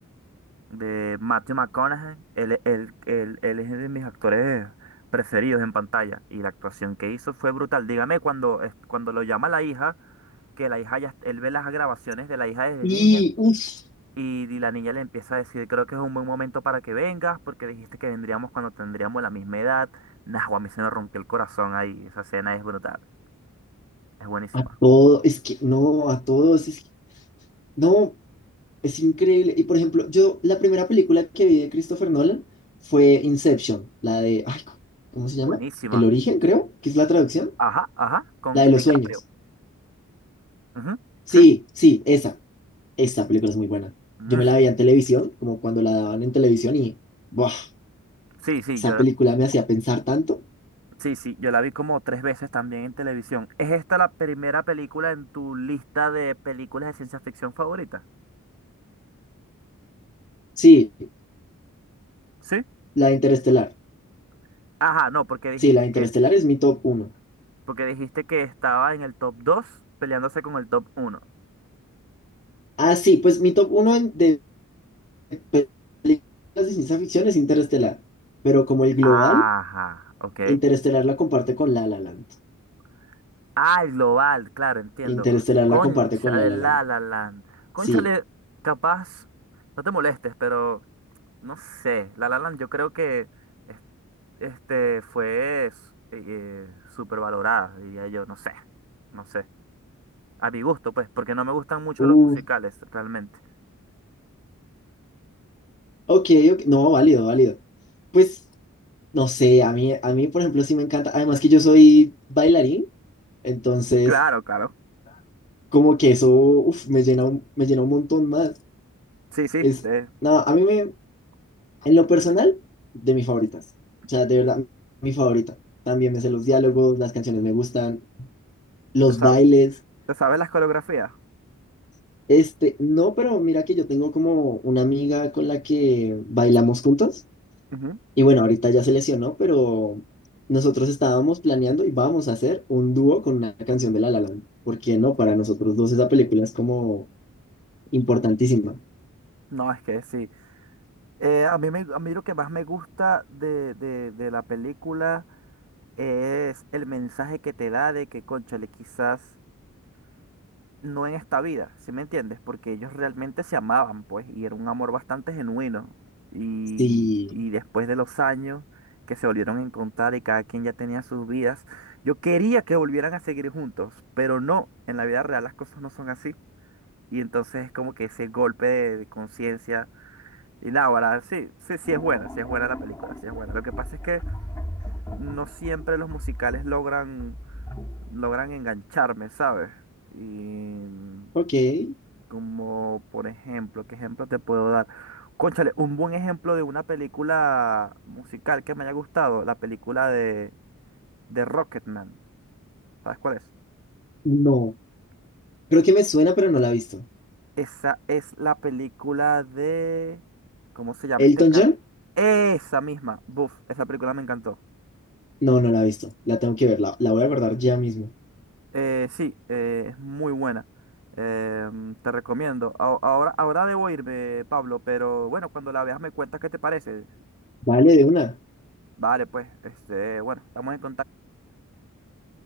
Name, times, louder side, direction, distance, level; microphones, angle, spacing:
voice 1, 0.7-4.7 5.1-9.9 10.6-13.2 14.2-19.9 20.3-23.0 24.2-24.5 35.5-36.0 37.6-38.6 39.1-39.2 40.7-41.0 41.3-41.5 44.2-44.5 48.4-49.0 51.0-58.0 62.5-62.6 64.8-66.1 67.7-69.7 70.0-71.2 79.0-80.6 83.6-85.3 85.7-87.4 87.7-88.2 88.6-89.1 89.8-90.8 91.4-93.3 93.7-93.8 94.4-95.7 96.1-98.6 99.1-99.4 100.4-103.3 114.1-114.7 119.3-120.1 129.2-129.3 130.2-131.1 137.7-138.0 149.5-150.3 151.2-155.2 156.0-158.7 159.0-159.2 160.8-165.9 166.3-168.6 169.1-173.9 174.2-176.3 177.1-179.9 180.6-184.2 185.2-187.4 188.1-189.8 190.1-191.3 192.3-200.5 201.3-202.1 203.1-203.4 207.6-210.2 210.8-211.3 211.5-211.7 212.2-214.5 218.7-220.6 221.2-227.0 229.0-231.0, right 4 dB, 75° right, 1.2 m, -25 dB
voice 2, 12.8-13.8 24.5-26.8 27.8-28.1 28.8-32.4 32.8-34.7 35.2-35.6 35.9-37.5 38.5-39.1 41.3-42.4 43.0-43.9 44.3-46.9 47.3-47.7 48.8-50.4 60.6-61.1 63.0-63.7 65.6-67.1 72.8-74.4 75.3-75.7 76.0-76.2 76.6-78.0 78.4-79.4 80.5-82.2 85.1-86.7 87.8-88.1 102.0-102.4 106.1-107.6 108.1-108.4 109.1-112.9 113.4-114.1 115.7-118.6 119.6-119.8 120.2-120.9 121.8-122.6 123.0-123.6 124.1-124.7 125.0-125.6 125.9-128.3 128.9-129.7 132.3-137.2 138.2-140.0 140.5-147.1 147.9-148.8 166.8-167.4 191.4-191.9 204.3-204.7 205.7-207.0 211.2-211.8 215.4-218.1 227.7-228.4, left 1 dB, 30° left, 1.6 m, -18 dB
sound 1, 181.8-188.8, equal, 15° left, 2.7 m, -36 dB
head